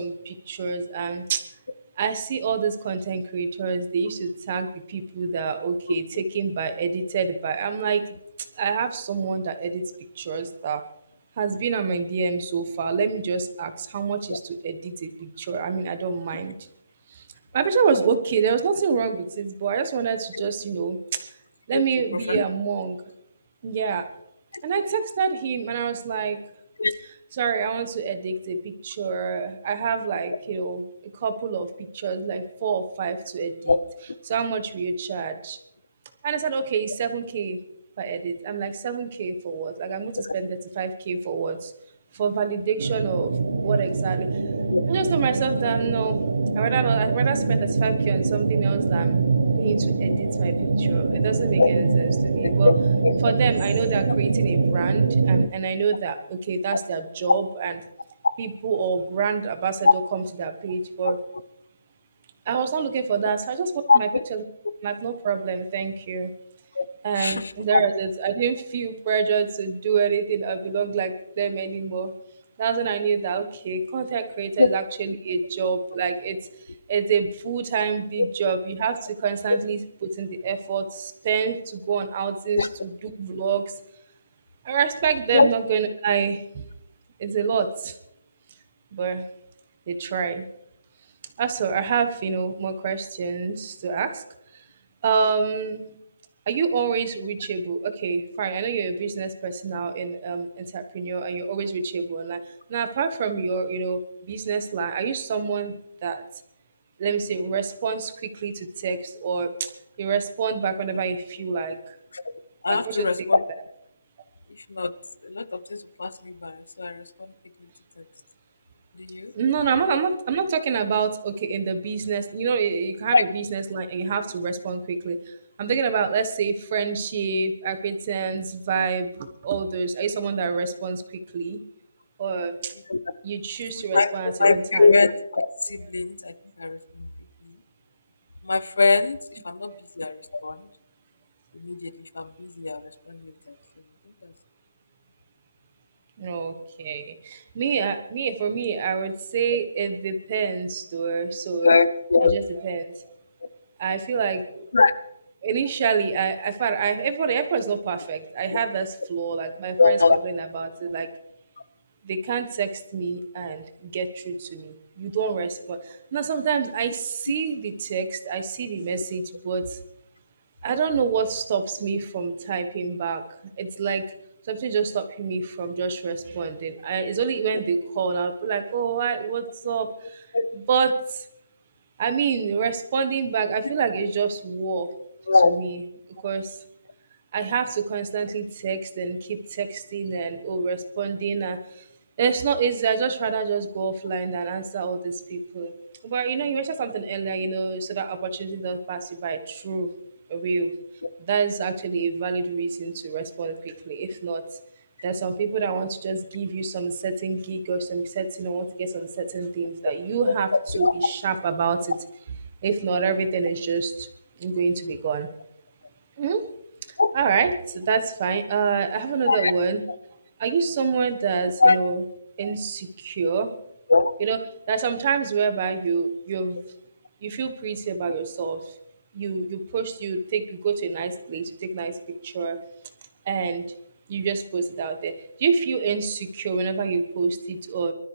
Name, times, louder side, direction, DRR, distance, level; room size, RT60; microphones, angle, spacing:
voice 1, 0.0-1.4 2.0-4.7 4.9-8.0 8.6-9.8 10.3-10.8 11.4-15.1 15.5-16.5 17.5-21.0 21.7-23.0 23.6-24.0 24.6-26.4 27.4-28.6 28.8-30.8 31.2-31.7 32.0-33.7 34.3-35.6 36.2-37.6 38.0-41.6 42.2-43.3 43.6-44.3 44.9-46.2 46.6-49.2 49.6-50.5 50.8-52.7 53.2-57.8 58.4-61.2 62.5-64.4 64.8-66.3 67.0-72.1 72.6-76.4 76.9-79.0 79.2-79.8 80.2-81.6 81.9-82.9 83.2-83.6 84.7-86.4 87.2-87.7 88.9-89.2 89.9-90.4 91.4-94.1 95.0-95.9 96.5-100.5 100.7-102.4 102.7-104.0 104.3-105.7 106.0-106.2 107.0-108.1 108.4-108.5 108.8-109.5 110.0-111.7 112.7-113.1 119.4-125.2 125.6-129.1 129.4-131.0 131.3-131.6 132.2-132.5 133.2-134.9 139.7-139.8 146.2-146.5 146.8-147.0 147.6-151.7 152.2-152.8 153.8-154.4 155.4-160.0 160.2-161.1 162.1-163.6 163.9-164.7 165.0-165.8 166.1-169.6 170.6-173.2 173.6-174.0 174.5-179.9 180.5-180.9 182.0-184.9 185.4-185.8 186.2-186.4 187.3-191.6 192.2-195.7 196.0-199.4 199.6-199.9 200.3-200.7 201.3-203.5 203.9-204.4 205.0-210.5 210.7-211.8 212.6-213.9 214.4-215.3 216.2-216.4 217.1-219.8 220.4-222.0 222.4-223.5 224.2-224.4 224.7-226.6 227.2-228.6 229.2-231.9 232.3-232.6 233.3-233.6 234.1-235.1 235.4-237.9, right 5 dB, 30° right, 9 dB, 1.2 m, -26 dB
sound 1, 42.8-55.5, right 4 dB, 75° right, 1.2 m, -23 dB
voice 2, 52.4-52.8 53.0-53.1 56.7-56.8 59.8-60.0 61.0-61.1 63.9-64.2 66.7-66.8 67.2-67.4 67.7-67.8 74.6-74.7 82.5-82.7 85.3-85.5 112.6-113.4 114.7-114.9 115.2-117.3 119.0-119.3 123.1-123.2 132.9-133.0 133.8-137.1 138.4-139.2 139.4-140.6 141.5-143.3 151.6-152.3 154.7-154.9 159.8-160.2 180.3-180.5 185.3-185.5 210.3-210.4 210.8-210.9 217.0-217.1 219.3-219.5 221.6-221.8 223.9-224.1, left 3 dB, 90° left, 15 dB, 0.9 m, -21 dB
24.5 x 13.0 x 3.3 m, 0.77 s
hypercardioid pair, 175°, 0 cm